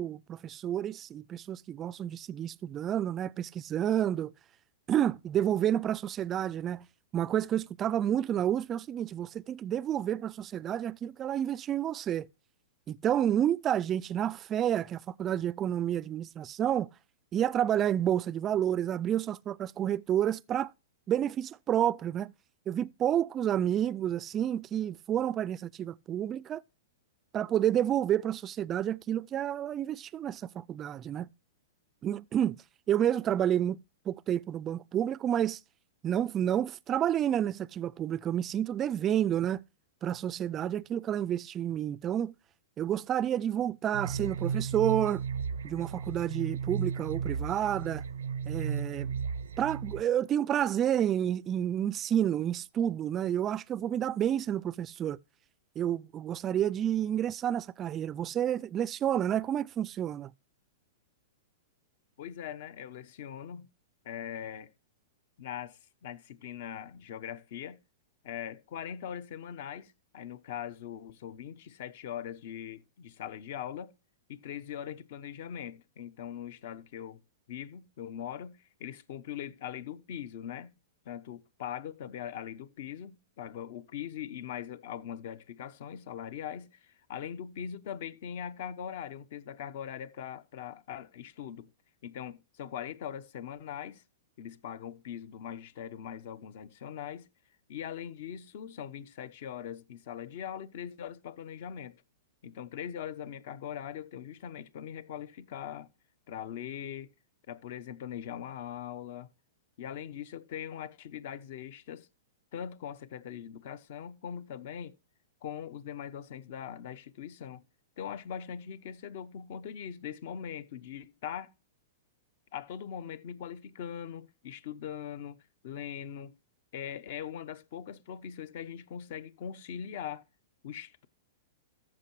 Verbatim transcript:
professores e pessoas que gostam de seguir estudando, né, pesquisando e devolvendo para a sociedade, né? Uma coisa que eu escutava muito na U S P é o seguinte: você tem que devolver para a sociedade aquilo que ela investiu em você. Então, muita gente na F E A, que é a Faculdade de Economia e Administração, ia trabalhar em Bolsa de Valores, abriam suas próprias corretoras para benefício próprio, né? Eu vi poucos amigos, assim, que foram para a iniciativa pública para poder devolver para a sociedade aquilo que ela investiu nessa faculdade, né? Eu mesmo trabalhei muito pouco tempo no banco público, mas não, não trabalhei na iniciativa pública. Eu me sinto devendo, né, para a sociedade aquilo que ela investiu em mim. Então, eu gostaria de voltar sendo professor de uma faculdade pública ou privada. É, pra, eu tenho prazer em, em ensino, em estudo, né? Eu acho que eu vou me dar bem sendo professor. Eu, eu gostaria de ingressar nessa carreira. Você leciona, né? Como é que funciona? Pois é, né? Eu leciono é, nas, na disciplina de Geografia, é, quarenta horas semanais. Aí, no caso, são vinte e sete horas de, de sala de aula e treze horas de planejamento. Então, no estado que eu vivo, eu moro, eles cumprem a lei do piso, né? Tanto pagam também a lei do piso, pagam o piso e mais algumas gratificações salariais. Além do piso, também tem a carga horária, um terço da carga horária para estudo. Então, são quarenta horas semanais, eles pagam o piso do magistério mais alguns adicionais. E, além disso, são vinte e sete horas em sala de aula e treze horas para planejamento. Então, treze horas da minha carga horária eu tenho justamente para me requalificar, para ler, para, por exemplo, planejar uma aula. E, além disso, eu tenho atividades extras, tanto com a Secretaria de Educação, como também com os demais docentes da, da instituição. Então, eu acho bastante enriquecedor por conta disso, desse momento de estar a todo momento me qualificando, estudando, lendo. É, é uma das poucas profissões que a gente consegue conciliar o estudo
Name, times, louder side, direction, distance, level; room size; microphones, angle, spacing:
voice 1, 0.0-4.3 4.9-6.9 7.1-12.3 12.9-16.9 17.3-20.7 21.1-22.3 22.7-26.6 27.3-31.3 32.0-32.6 32.9-35.6 36.0-39.6 40.0-42.3 42.8-45.2 45.6-48.0 48.5-49.1 49.6-55.2 55.8-60.3, right 10 dB, 25° right, 0.4 m, -30 dB
sound 1, 43.9-50.0, right 6 dB, 80° right, 0.5 m, -34 dB
voice 2, 62.2-63.7 64.0-64.7 65.4-67.8 68.2-73.9 74.3-77.2 77.5-80.7 81.0-91.7 92.0-94.0 94.4-97.3 97.7-101.9 102.4-105.9 106.3-107.1 107.5-109.3 109.8-112.1 112.5-114.9 115.4-117.6 118.0-121.5 122.5-125.4 125.6-126.3 126.7-130.2 130.6-131.1, left 9 dB, 60° left, 0.9 m, -41 dB
14.0 x 6.0 x 3.1 m
hypercardioid pair, 125°, 0 cm